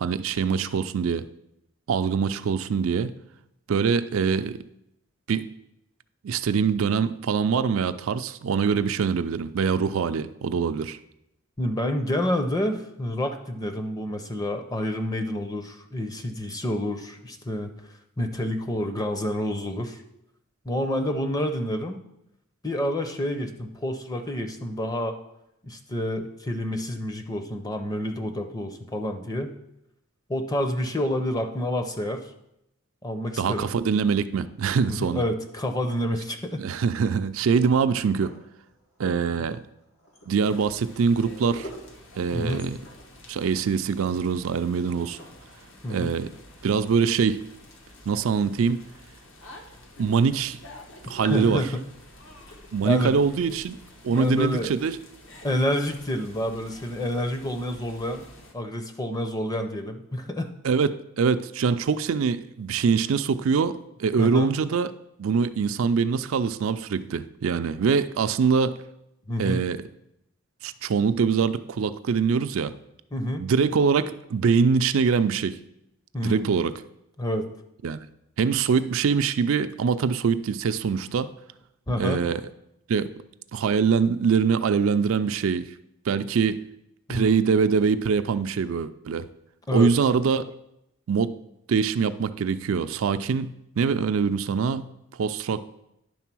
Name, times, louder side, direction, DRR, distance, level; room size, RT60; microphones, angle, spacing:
voice 1, 0.0-1.3 1.9-3.1 3.7-4.6 5.3-5.5 6.2-11.0 33.4-35.2 36.6-38.4 39.0-39.6 40.3-41.7 42.1-42.8 43.3-45.2 45.9-46.3 46.6-47.4 48.1-48.8 50.0-50.6 51.1-51.7 52.7-53.8 54.0-55.0 60.6-64.9 65.2-68.8 69.4-69.8 70.6-72.7 73.4-75.6 76.2-76.7 77.8-78.1 78.4-81.3 82.0-82.4 82.9-83.1 83.5-85.7 86.1-86.6 87.1-89.3 89.7-90.4 91.1-91.3 91.7-94.9 95.2-95.7, right 5 dB, 70° right, 11 dB, 0.4 m, -24 dB
voice 2, 11.6-17.7 18.2-20.0 20.6-22.0 22.6-25.2 25.6-29.5 30.3-32.3 33.0-33.7 34.9-36.6 42.3-42.7 45.8-46.1 51.1-51.7 52.8-53.1 54.1-54.7 55.4-58.3 58.5-60.5 64.2-64.5 69.3-69.6 73.1-73.4 76.1-76.5 77.2-77.5 81.9-82.2 87.1-87.4 89.7-89.9, left 1 dB, 15° left, 6 dB, 0.6 m, -28 dB
sound 1, 34.5-35.2 35.7-36.6 37.1-47.0, equal, 85° left, 2.0 m, -48 dB
sound 2, 40.5-58.5, left 1 dB, 65° left, 1.0 m, -48 dB
10.0 x 3.7 x 6.0 m, 0.82 s
head